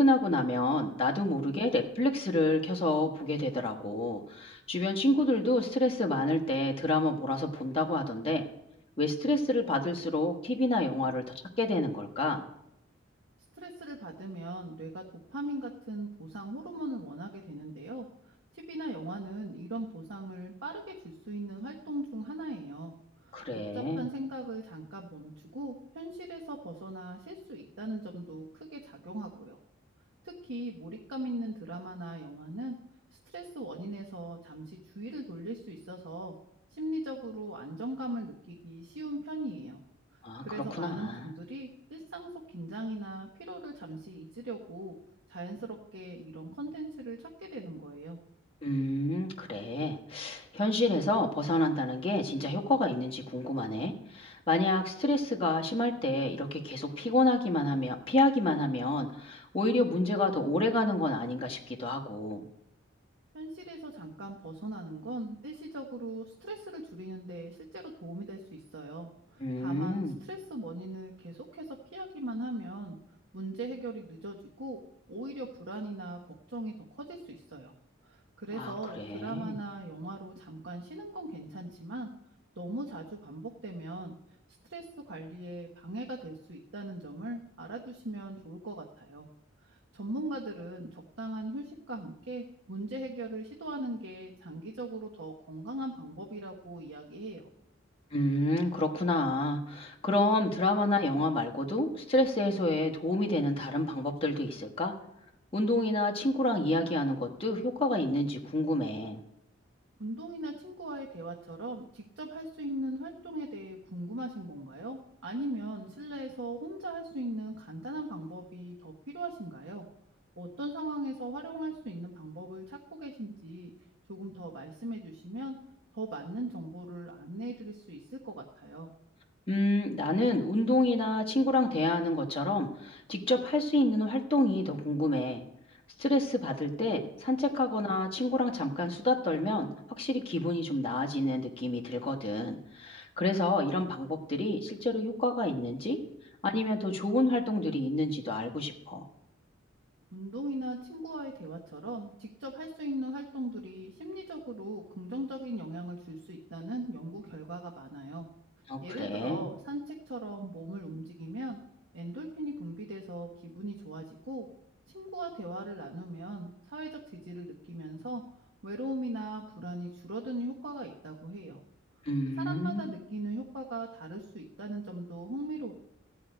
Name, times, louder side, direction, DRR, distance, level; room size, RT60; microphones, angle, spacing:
voice 1, 0.0-8.4 9.0-11.2 11.6-12.5 23.3-24.0 40.2-41.3 48.6-62.4 69.4-70.2 78.5-79.5 98.1-104.9 105.5-109.2 129.5-135.4 136.0-146.0 146.4-149.1 158.7-159.5 172.0-172.9, left 1 dB, 30° left, 1 dB, 1.3 m, -29 dB
voice 2, 13.5-15.0 15.3-22.9 23.2-29.6 30.2-32.8 33.3-36.3 36.7-39.8 40.1-45.0 45.3-48.2 63.3-73.0 73.3-74.8 75.1-77.7 78.0-82.1 82.5-84.2 84.7-89.3 89.6-97.5 110.0-119.8 120.4-123.7 124.1-125.6 125.9-128.9 150.1-158.3 158.8-161.6 161.9-164.5 164.9-168.2 168.6-171.6 172.4-175.7, right 1 dB, 75° right, -1 dB, 1.2 m, -39 dB
14.5 x 4.9 x 8.9 m, 0.82 s
head